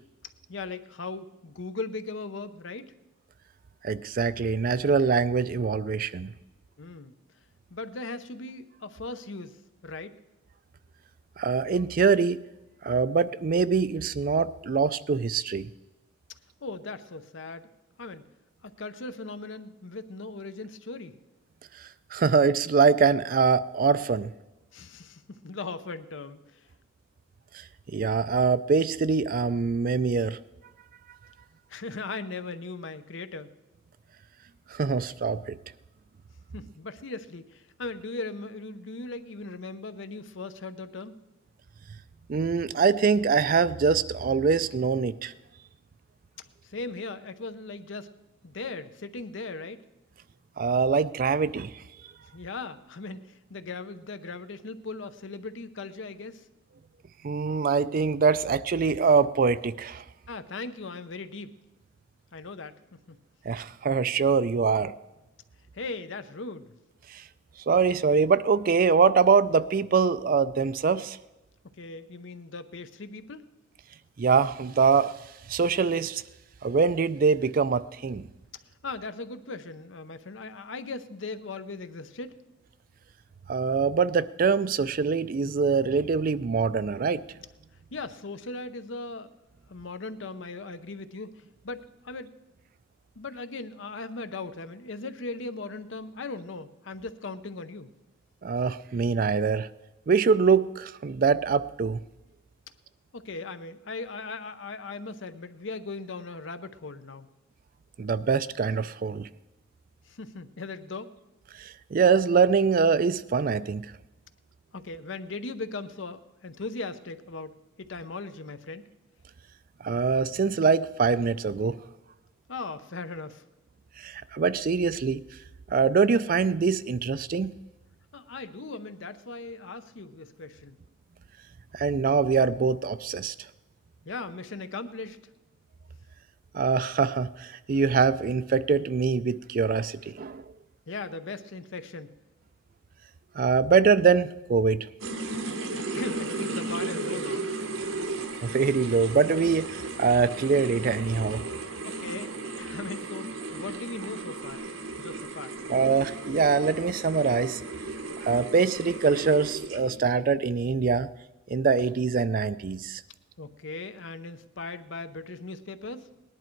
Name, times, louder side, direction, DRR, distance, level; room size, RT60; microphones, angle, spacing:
voice 1, 0.5-2.9 6.8-7.1 7.7-9.6 9.8-10.2 16.6-17.7 18.0-18.3 18.6-21.2 24.7-26.6 31.7-33.5 36.5-41.1 46.6-48.1 48.4-49.8 52.3-56.5 60.3-61.5 62.3-62.8 63.1-63.2 65.7-66.7 71.7-73.4 78.8-82.4 87.9-89.3 89.7-92.3 93.2-97.9 103.1-107.3 110.1-111.1 114.7-118.9 122.5-123.4 128.1-130.8 134.1-135.2 140.9-142.1 145.4-145.5 145.9-147.5 151.8-154.6 155.0-155.5 163.4-166.1, left 3 dB, 65° left, 12 dB, 0.7 m, -38 dB
voice 2, 3.8-6.3 11.4-12.4 12.8-15.7 21.8-24.3 27.5-27.6 27.9-30.4 34.7-35.6 42.3-45.3 50.6-51.7 57.2-60.0 63.5-64.9 67.1-67.2 67.7-71.2 74.2-75.1 75.5-76.2 76.6-78.3 83.5-87.2 98.4-99.7 100.1-102.0 108.0-109.3 111.6-113.9 119.8-121.8 124.0-125.2 125.7-127.5 131.7-133.3 136.5-140.4 143.4-144.9 148.4-151.4 155.7-157.6 158.2-161.1 161.5-163.0, right 5 dB, 45° right, 16 dB, 0.4 m, -24 dB
sound 1, 145.0-160.1, right 2 dB, 85° right, 1.3 m, -35 dB
18.5 x 11.0 x 4.6 m, 1.0 s
head